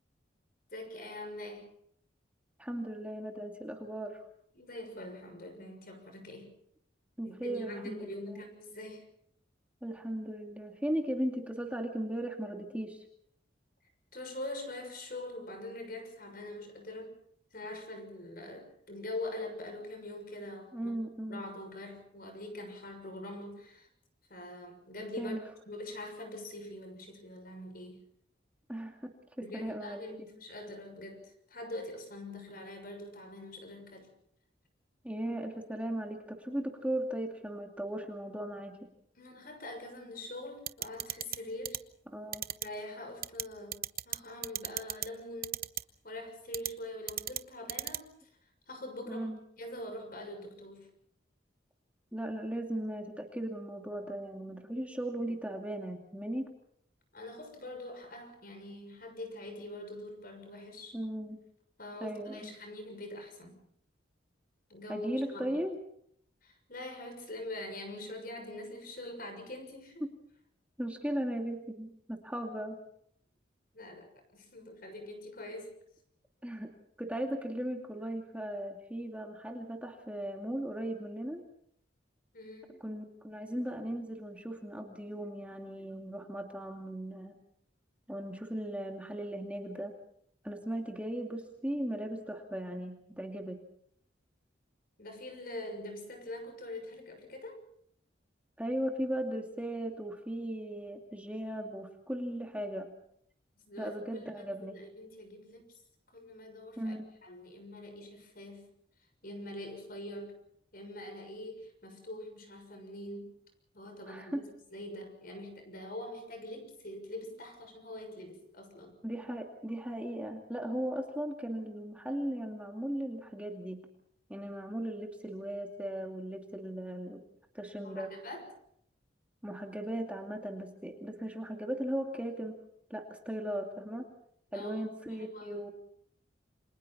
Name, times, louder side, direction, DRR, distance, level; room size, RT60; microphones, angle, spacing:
voice 1, 0.7-1.7 4.5-6.5 7.2-9.1 14.1-17.1 17.5-20.9 21.3-23.9 24.3-28.0 29.4-34.1 39.2-41.8 42.6-43.8 44.0-45.6 46.0-48.1 48.7-49.3 49.6-50.9 57.1-61.0 61.8-63.6 64.7-65.6 66.4-70.0 73.7-75.7 82.3-82.8 95.0-97.7 103.6-105.7 106.1-106.9 107.2-108.7 109.2-110.4 110.7-113.3 113.7-119.0 127.8-128.5 134.5-135.7, left 1 dB, 50° left, 6 dB, 6.5 m, -44 dB
voice 2, 2.6-4.2 7.2-8.1 9.8-13.0 20.7-21.4 25.2-25.4 28.7-30.3 35.0-38.9 42.1-42.5 49.1-49.4 52.1-56.5 60.9-61.4 62.0-62.5 64.9-65.8 70.0-70.1 70.8-72.8 76.4-76.7 77.0-81.4 82.8-87.4 88.1-90.0 90.4-93.6 98.6-102.9 103.8-104.8 106.8-107.1 114.1-114.4 119.0-123.8 124.3-127.2 127.5-128.1 129.4-132.6 132.9-134.1 134.5-135.7, right 1 dB, 5° right, 2 dB, 2.4 m, -37 dB
sound 1, 40.7-41.4 41.6-41.8 42.3-42.6 43.2-43.4 43.7-44.2 44.4-45.1 45.4-45.8 46.5-46.7 47.1-47.4 47.7-48.0, right 13 dB, 50° right, 0.8 m, -34 dB
29.0 x 26.0 x 4.2 m, 0.68 s
head